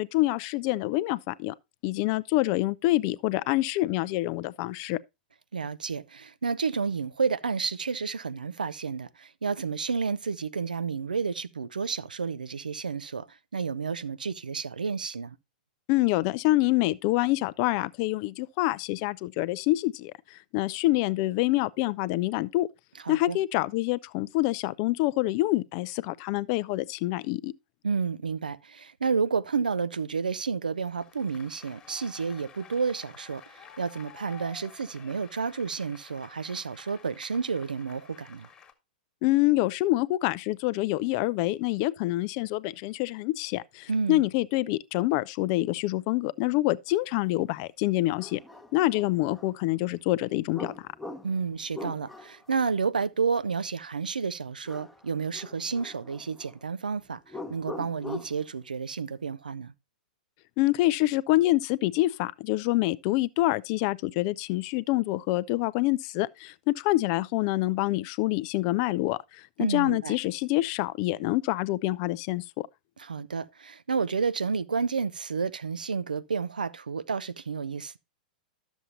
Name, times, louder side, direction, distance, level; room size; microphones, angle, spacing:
voice 1, 0.0-1.5 1.8-5.0 15.9-22.7 23.1-27.5 39.2-48.4 48.7-50.9 60.6-72.7, left 18 dB, 40° left, 0.4 m, -26 dB
voice 2, 5.5-15.4 23.1-23.4 27.8-38.5 43.9-44.2 51.2-57.2 57.5-59.7 69.6-70.2 73.0-78.0, right 5 dB, 75° right, 0.5 m, -30 dB
Applause, 30.8-38.7, left 7 dB, 20° left, 1.4 m, -51 dB
Irish wolfhound & Finnish hound barking, 47.5-47.6 48.2-49.5 50.5-52.5 54.7-55.1 55.3-56.5 57.3-58.4, left 2 dB, 5° left, 0.9 m, -42 dB
12.0 x 7.1 x 2.5 m
figure-of-eight pair, 100°, 5 cm